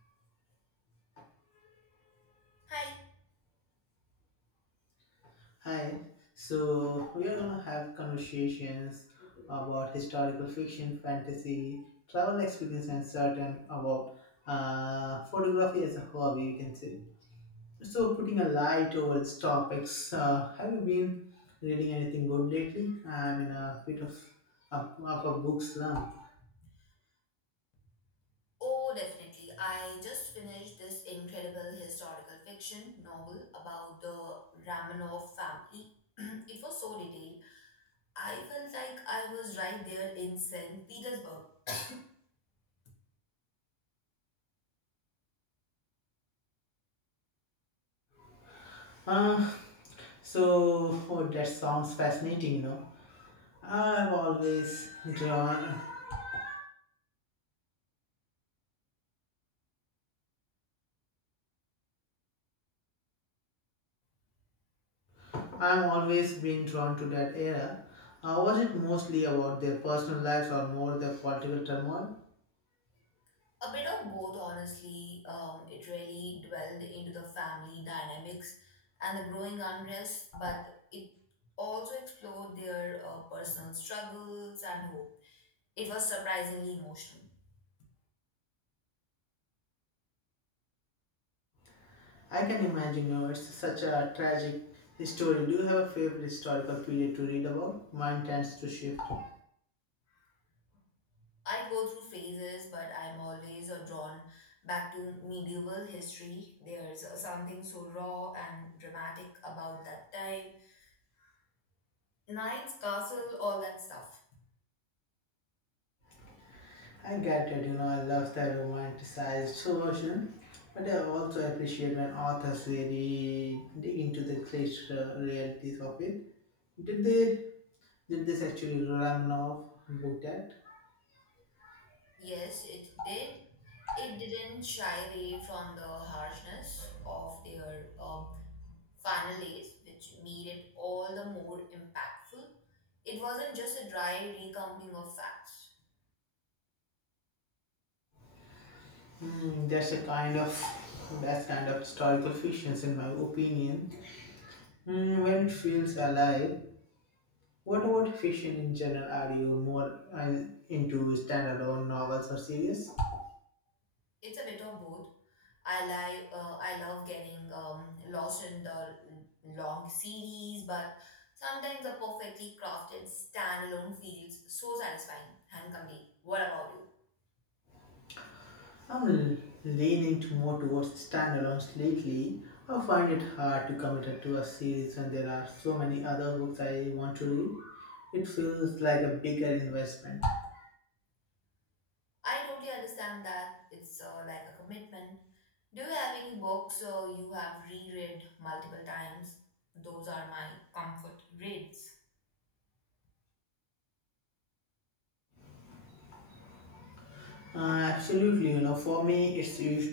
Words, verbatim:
Hi. Hi, so we are gonna have conversations about historical fiction, fantasy, travel experience, and certain about uh, photography as a hobby, you can say. So, putting a light over these topics, uh, have you been reading anything good lately? I'm in a bit of a, of a book slump. Oh, definitely. I just finished this incredible historical fiction novel about the Ramanov family. It was so detailed. I felt like I was right there in Saint Petersburg. Uh, so, oh, that sounds fascinating, you know. I've always drawn I've always been drawn to that era. Uh, was it mostly about their personal lives or more the political turmoil? A bit of both, honestly. Um, it really dwelled into the family dynamics and the growing unrest, but it also explored their uh, personal struggles and hope. It was surprisingly emotional. I can imagine, you know, it's such a tragic story. Do you have a favorite historical period to read about? Mine tends to shift. I go through phases, but I'm always uh, drawn back to medieval history. There's uh, something so raw and dramatic about that time. Knights, castle, all that stuff. I get it, you know, I love the romanticized version, but I also appreciate when authors really dig into the cliché realities of it. Did they did this actually run off book that? Yes, it did. It didn't shy away from the harshness of their um, final days, which made it all the more impactful. It wasn't just a dry recounting of facts. Hmm, that's a kind of that's kind of historical fiction, in my opinion. Hmm, when it feels alive. What about fiction in general? Are you more uh, into standalone novels or series? It's a bit of both. I like uh, I love getting um, lost in the long series, but sometimes a perfectly crafted standalone feels so satisfying and complete. What about you? I'm leaning to more towards standalones lately. I find it hard to commit to a series when there are so many other books I want to read. It feels like a bigger investment. I totally understand that it's uh, like a commitment. Do you have any books uh, you have reread multiple times? Those are my comfort reads. Uh, absolutely, you know, for me, it's usually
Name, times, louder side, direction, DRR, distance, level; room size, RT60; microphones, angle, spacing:
voice 1, 2.7-3.0 16.9-17.7 28.6-35.9 36.2-37.7 38.2-42.0 73.6-81.1 81.6-85.4 85.8-87.3 101.4-110.9 111.2-111.3 112.3-114.2 132.2-133.4 134.0-138.8 139.0-142.5 143.0-145.7 164.2-165.1 165.4-176.8 192.2-195.2 195.7-199.4 199.7-201.9, left 2 dB, 85° left, 0 dB, 1.1 m, -40 dB
voice 2, 5.6-6.0 6.4-8.9 9.2-11.8 12.1-14.0 14.4-16.9 17.9-21.1 21.6-24.2 24.7-26.3 48.4-53.3 53.6-56.6 65.2-72.1 92.3-94.6 95.0-99.3 116.5-126.1 126.8-127.3 128.1-129.6 129.9-130.4 130.6-130.7 131.6-131.7 133.8-134.0 148.5-156.5 157.7-163.2 178.2-190.7 205.4-205.8 206.1-209.9, left 3 dB, 45° left, -3 dB, 1.0 m, -32 dB
3.0 x 2.1 x 2.6 m, 0.63 s
omnidirectional pair, 1.3 m